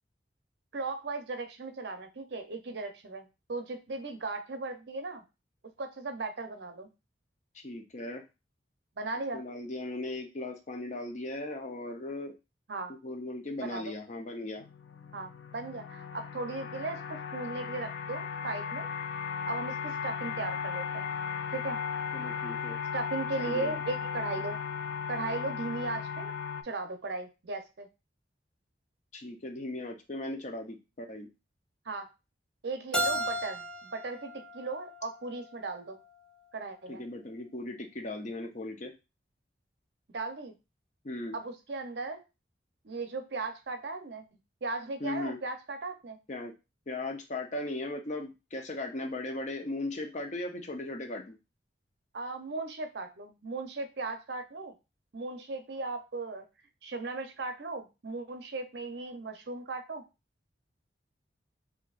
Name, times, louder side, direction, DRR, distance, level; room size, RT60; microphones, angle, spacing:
voice 1, 0.7-5.2 5.8-6.9 9.0-9.4 12.7-12.9 13.6-13.9 15.1-18.9 19.5-21.1 21.5-21.8 22.9-24.6 25.1-26.3 26.6-27.9 31.9-32.1 32.6-36.0 36.5-37.0 40.1-40.5 41.3-42.2 42.8-44.2 44.6-46.2 52.1-54.7 55.1-56.5 56.8-60.0, right 3 dB, 65° right, 7 dB, 0.6 m, -37 dB
voice 2, 7.5-8.2 9.3-12.3 12.9-14.6 22.1-22.8 23.4-23.8 29.1-31.3 36.9-38.9 41.0-41.4 45.0-45.4 46.3-46.5 46.9-51.4, left 2 dB, 40° left, 4 dB, 0.6 m, -37 dB
Resonant Swell, 14.6-26.6, left 6 dB, 85° left, 0.4 m, -36 dB
Keyboard (musical), 32.9-35.8, right 1 dB, 5° left, 0.4 m, -35 dB
4.5 x 2.6 x 2.4 m, 0.27 s
head